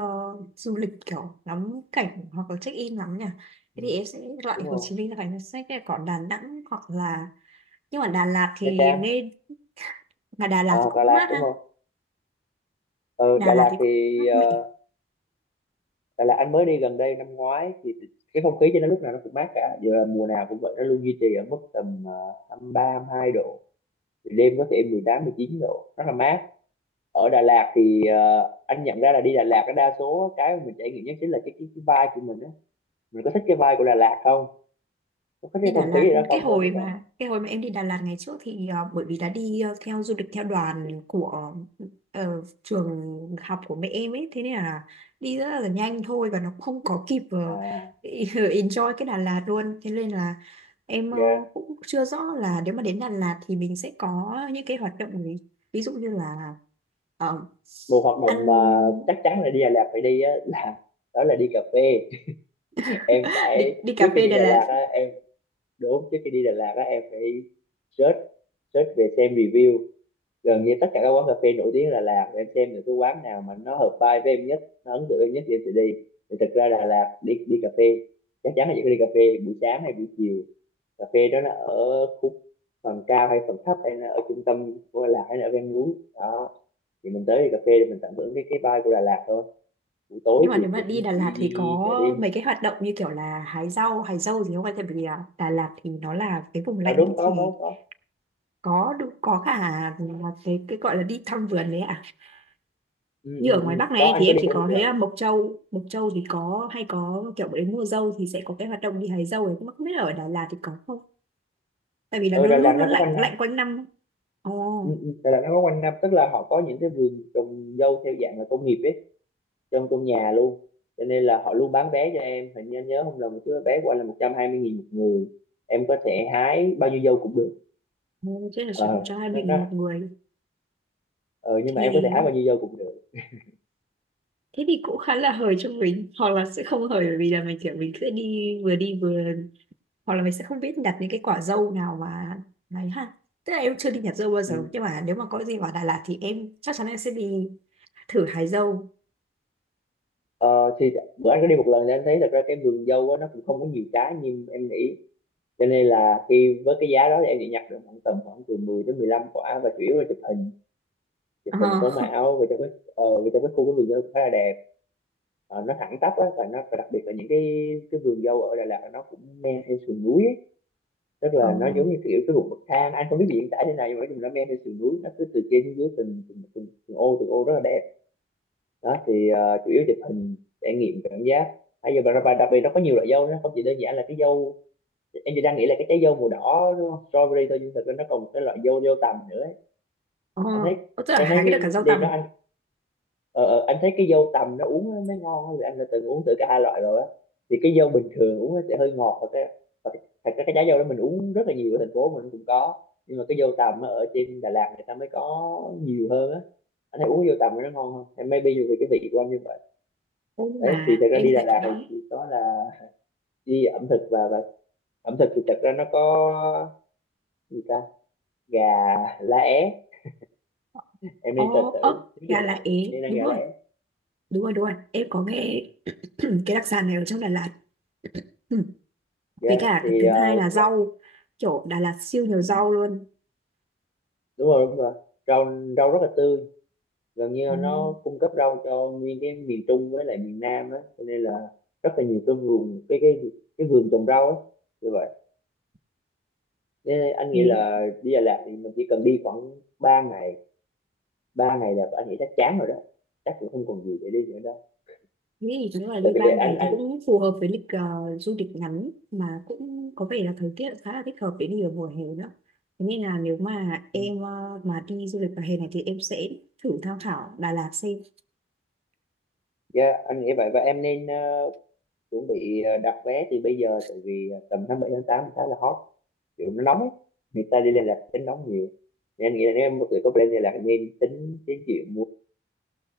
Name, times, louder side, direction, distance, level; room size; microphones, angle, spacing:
voice 1, 0.0-7.3 7.9-9.3 9.8-10.0 10.4-11.5 13.4-13.8 14.2-14.5 25.0-25.1 35.6-55.4 55.7-56.6 57.2-57.5 57.7-57.9 58.3-59.1 62.8-64.6 90.4-97.5 98.6-102.4 103.4-111.0 112.1-113.9 114.4-115.0 128.2-130.1 131.8-132.3 134.6-139.5 140.1-143.1 143.5-147.6 148.1-148.9 161.5-162.1 171.4-171.9 190.4-190.8 191.1-192.1 210.4-211.8 221.4-222.0 222.3-223.4 224.3-227.5 228.1-228.7 229.5-230.9 231.4-233.1 237.5-238.0 247.3-247.6 255.4-262.3 262.8-268.0, right 2 dB, 35° right, 0.6 m, -26 dB
voice 2, 8.6-9.1 10.7-11.5 13.2-14.7 16.2-17.9 18.3-23.6 24.3-26.5 27.1-32.5 33.1-34.5 35.5-36.9 47.5-47.9 51.1-51.4 57.9-60.8 61.1-62.2 62.9-63.7 64.0-65.1 65.8-67.4 68.0-68.3 68.7-69.8 70.4-74.6 74.9-76.0 76.3-78.0 78.4-80.4 81.0-82.3 82.8-86.5 87.0-89.5 90.1-92.2 96.8-97.7 103.2-104.8 112.3-113.3 114.8-119.0 119.7-120.6 121.0-125.3 125.7-127.5 128.8-129.7 131.4-133.3 144.5-144.7 150.4-155.0 155.6-160.5 161.6-164.6 165.5-170.4 171.2-177.8 178.8-181.5 181.8-184.5 185.1-189.5 190.5-190.8 191.2-192.2 193.3-197.1 197.5-199.5 199.8-200.0 200.2-202.8 203.1-206.4 206.9-209.6 210.6-212.9 213.5-214.5 215.0-216.7 217.5-217.9 218.5-219.8 221.0-222.0 222.3-222.6 222.9-223.5 229.4-230.7 232.5-232.6 234.4-235.0 235.3-236.5 237.2-241.5 241.8-243.3 243.6-244.4 244.8-245.1 246.9-250.4 251.4-252.8 253.3-254.6 256.0-256.8 263.9-264.1 269.7-271.5 272.1-275.8 276.4-276.9 277.3-278.7 279.2-282.0, left 2 dB, 35° left, 0.5 m, -22 dB
17.5 x 6.4 x 5.5 m
head